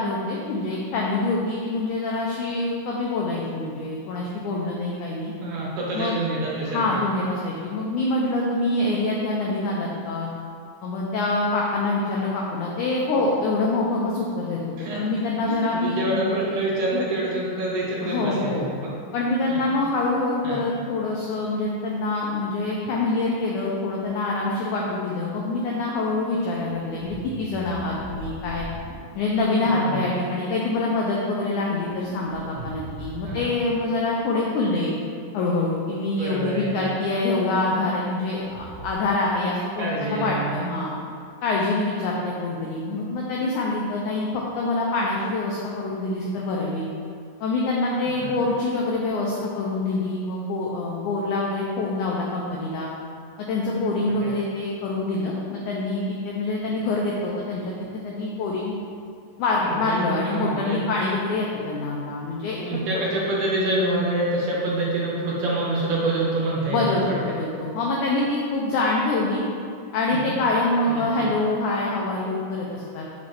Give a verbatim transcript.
काय होते म्हणजे एक फॅमिली होती ती म्हणजे जराशी कमी बोलायची म्हणजे कोणाशी बोलणं नाही काही नाही. हां, स्वतःला मग धुंदीत हां, असल्यासारखं. धुंदीत असायची. मग मी म्हटलं, "तुम्ही एरियात या नवीन आलात का?" मग त्या काकांना विचारलं काकूंना ते हो, एवढं हो भंगच उत्तर देत होते. पण मी त्यांना जरा म्हणजे मी जेवढा प्रश्न विचारला तेवढेच उत्तर द्यायच्यात गप्प हो, हो. बसल्यात. पण मी त्यांना मग हळू-हळू हां. करत थोडंसं म्हणजे त्यांना म्हणजे फॅमिलिअर केलं, थोडं त्यांना आरामशीर वाटू दिलं. मग मी त्यांना हळू विचारायला लागले, म्हणजे किती जण आहात तुम्ही? काय? म्हणजे नवीन आहात का या ठिकाणी? काही तुम्हाला मदत वगैरे लागली तर सांगा काका नक्की. मग ते हां. मग जरा थोडे खुलले हळू की मी एवढी बरोबर. विचारतीये, एवढा आधार आहे म्हणजे आ आधार आहे असं थोडं काळजी त्यांना आहे. वाटलं हां. काळजीने विचारतंय कोणतरी म्हणून. मग त्यांनी सांगितलं, "नाही फक्त मला पाण्याची व्यवस्था करून दिलीस तर बरं होईल." मग मी त्यांना ते हां. बोरची वगैरे व्यवस्था करून दिली. मग बो अ, बोरला वगैरे फोन लावला कंपनीला. मग त्यांचं बोरिंग ओके. वगैरे ते करून दिलं. मग त्यांनी तिथे म्हणजे त्यांनी घर घेतलं होतं त्यांच्या तिथे त्यांनी बोरिंग मार मारलं आणि हां, मोटरनी म्हणजे पाणी वगैरे येतं त्यांना आता म्हणजे तुमच्या कशा पद्धतीचा व्यवहार आहे, तशा पद्धतीनं पुढचा माणूससुद्धा बदलतो म्हणता येईल ना बदलतो, थोडक्यात. बदलतो. हां, मग त्यांनी ती खूप जाण ठेवली आणि ते कायम मग hello, high, how are you करत असतात.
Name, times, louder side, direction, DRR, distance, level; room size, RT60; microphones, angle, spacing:
voice 1, 0.0-5.3 5.9-6.2 6.7-10.3 10.8-16.2 18.0-18.7 19.1-28.7 29.1-34.9 35.3-40.9 41.4-46.9 47.4-52.9 53.4-57.6 58.0-58.7 59.4-63.0 66.7-69.4 69.9-73.0, left 2 dB, 85° left, -3 dB, 1.7 m, -25 dB
voice 2, 5.4-7.0 14.8-15.0 15.5-18.7 19.5-19.6 20.4-20.6 29.6-30.0 33.2-33.5 36.2-36.9 39.8-40.5 48.2-48.3 54.2-54.3 59.6-60.0 60.2-60.8 62.6-67.2 70.1-70.2 70.9-71.0, right 1 dB, 70° right, -5 dB, 2.2 m, -26 dB
sound 1, 24.0-24.4 26.5-29.0 31.6-34.1 38.4-39.0, right 3 dB, 90° right, 1.6 m, -40 dB
7.4 x 3.1 x 4.3 m, 2.3 s
omnidirectional pair, 4.2 m